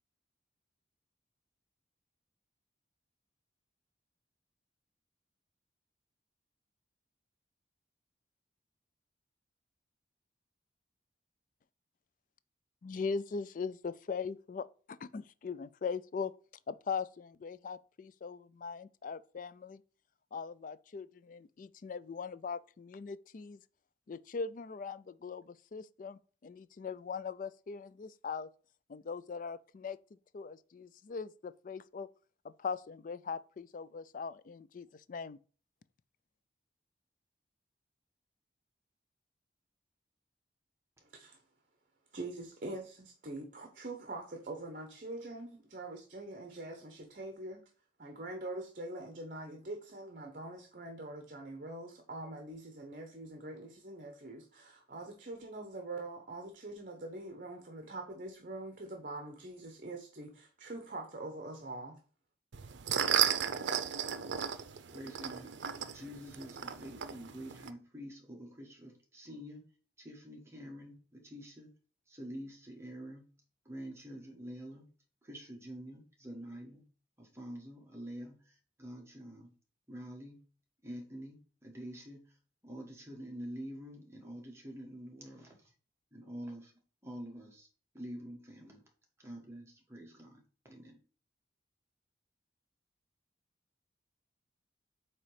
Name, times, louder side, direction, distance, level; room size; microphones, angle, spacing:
voice 1, 12.8-16.3 16.7-19.8 20.3-23.6 24.1-28.5 28.9-32.1 32.4-35.4, left 5 dB, 45° left, 0.3 m, -40 dB
voice 2, 42.1-47.6 48.0-62.0, right 2 dB, 50° right, 0.9 m, -44 dB
sound 1, 62.5-67.7, right 9 dB, 85° right, 0.6 m, -34 dB
voice 3, 64.9-65.5 65.9-69.6 70.0-71.7 72.1-73.3 73.6-74.9 75.2-76.8 77.2-79.5 79.9-80.4 80.8-82.3 82.6-85.7 86.1-86.7 87.0-87.7 87.9-88.8 89.2-91.0, equal, 15° right, 1.4 m, -47 dB
8.3 x 3.0 x 4.8 m
head